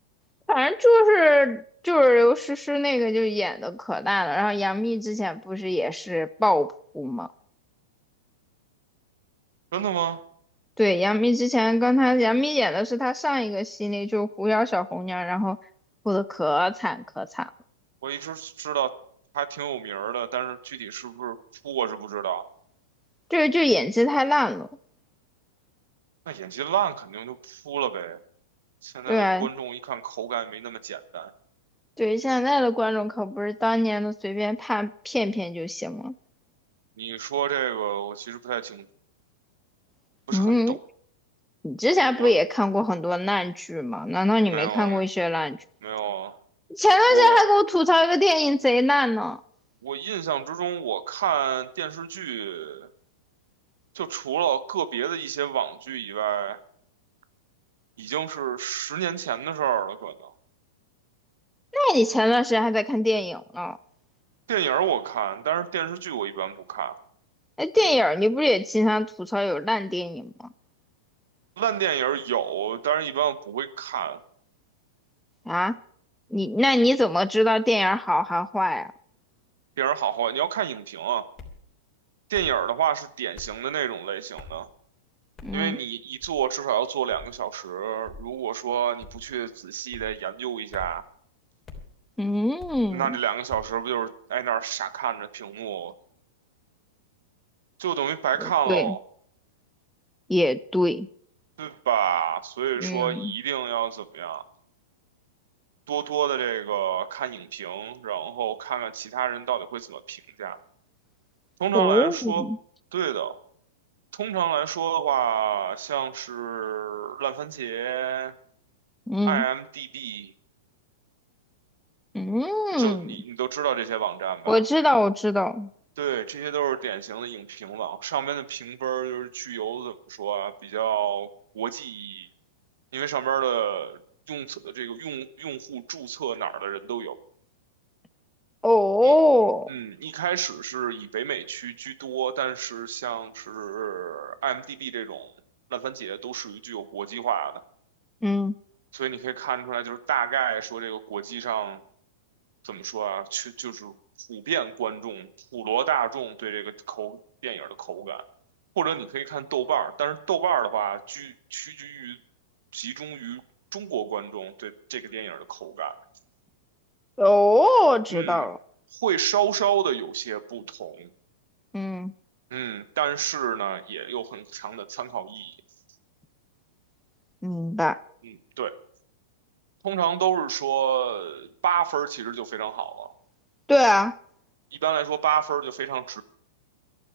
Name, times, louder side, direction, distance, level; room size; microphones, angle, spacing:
voice 1, 0.5-7.3 10.8-15.6 16.1-17.5 23.3-24.7 29.1-29.5 32.0-36.1 40.3-40.8 41.6-45.6 46.7-49.4 61.7-63.8 67.6-70.5 75.5-75.8 76.3-78.9 85.4-85.8 92.2-93.2 98.4-98.9 100.3-101.1 102.8-103.3 111.7-112.6 119.1-119.4 122.1-123.2 124.5-125.7 138.6-139.7 148.2-148.5 167.2-168.6 171.7-172.1 177.4-178.0 183.7-184.1, left 1 dB, 5° left, 0.4 m, -22 dB
voice 2, 9.7-10.2 18.0-18.9 19.3-21.4 21.6-22.4 26.3-28.2 28.8-31.3 37.0-38.9 40.3-40.8 42.2-42.3 44.5-45.0 45.8-46.4 47.1-47.5 49.8-52.9 53.9-56.6 58.0-60.3 64.5-67.0 71.6-74.2 79.8-81.3 82.3-84.7 85.5-91.0 92.9-95.9 97.8-99.0 101.6-104.4 105.9-110.6 111.6-112.5 112.9-113.4 114.1-118.3 119.3-120.3 122.8-124.6 126.0-131.3 131.5-132.3 132.9-134.0 134.3-137.2 139.0-139.1 139.7-145.3 145.7-147.6 148.9-151.8 152.6-157.2 157.4-158.2 158.8-162.2 162.7-163.4 163.7-165.9 168.1-168.5 168.9-171.1 172.5-175.6 178.2-178.7 179.8-183.1 184.8-186.2, right 10 dB, 75° right, 1.0 m, -29 dB
sound 1, 81.4-81.6 82.3-82.6 83.3-83.6 84.4-84.7 85.4-85.6 86.2-86.5 87.1-87.4 88.0-88.3 89.0-89.3 89.9-90.2 90.7-91.0 91.7-91.9 92.6-92.9 93.5-93.8, left 4 dB, 25° left, 3.3 m, -43 dB
12.0 x 11.5 x 7.0 m
hypercardioid pair, 140°, 0 cm